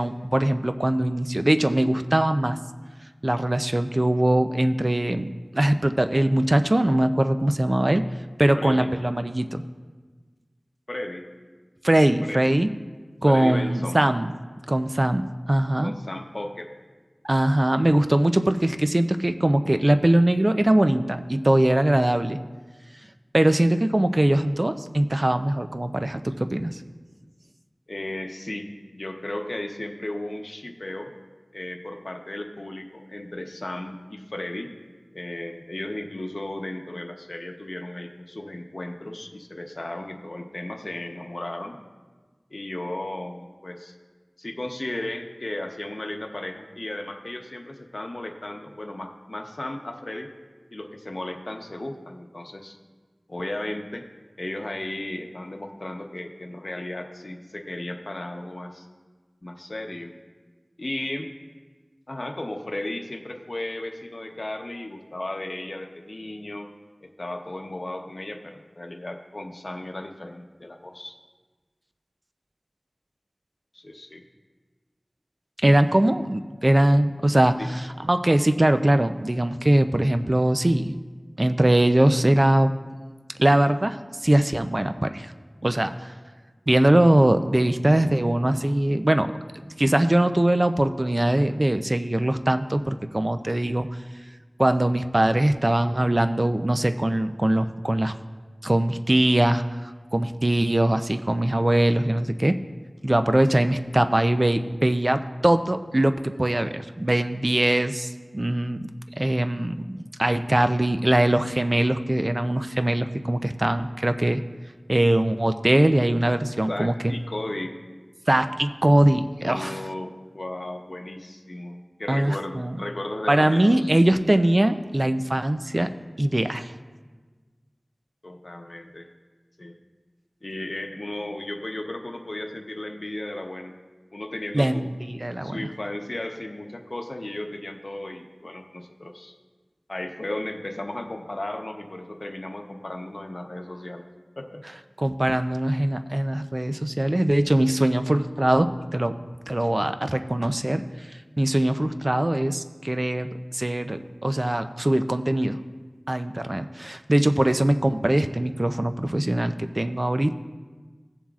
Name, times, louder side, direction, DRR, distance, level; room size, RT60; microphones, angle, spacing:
voice 1, 0.0-2.6 3.2-8.0 8.4-9.6 11.8-12.7 13.2-14.3 14.7-15.9 17.2-22.4 23.3-26.8 75.6-81.0 81.4-82.7 83.4-85.3 85.6-86.1 86.7-89.3 89.8-93.9 94.6-98.1 98.6-102.6 103.0-108.9 109.2-114.4 114.9-116.9 118.3-119.8 122.1-122.8 123.3-125.9 126.2-126.7 134.5-134.8 135.1-135.7 145.0-149.1 149.5-151.1 151.4-153.3 153.5-155.6 156.1-160.4, right 1 dB, 45° right, 9 dB, 0.5 m, -22 dB
voice 2, 8.6-8.9 10.9-11.2 12.2-12.4 13.3-14.1 15.8-16.7 27.9-31.1 31.5-34.7 35.1-41.8 42.5-43.9 44.4-50.3 50.7-52.8 53.3-54.0 54.4-58.9 59.4-60.1 60.8-61.3 62.1-66.7 67.0-71.1 73.7-74.2 77.6-77.7 116.7-117.8 119.4-123.9 128.2-129.1 129.6-129.7 130.4-133.8 134.1-134.9 135.4-139.3 139.9-144.1 144.4-144.6, left 1 dB, 65° left, 3 dB, 0.9 m, -35 dB
16.5 x 7.2 x 2.4 m, 1.4 s
wide cardioid pair, 40°, 0 cm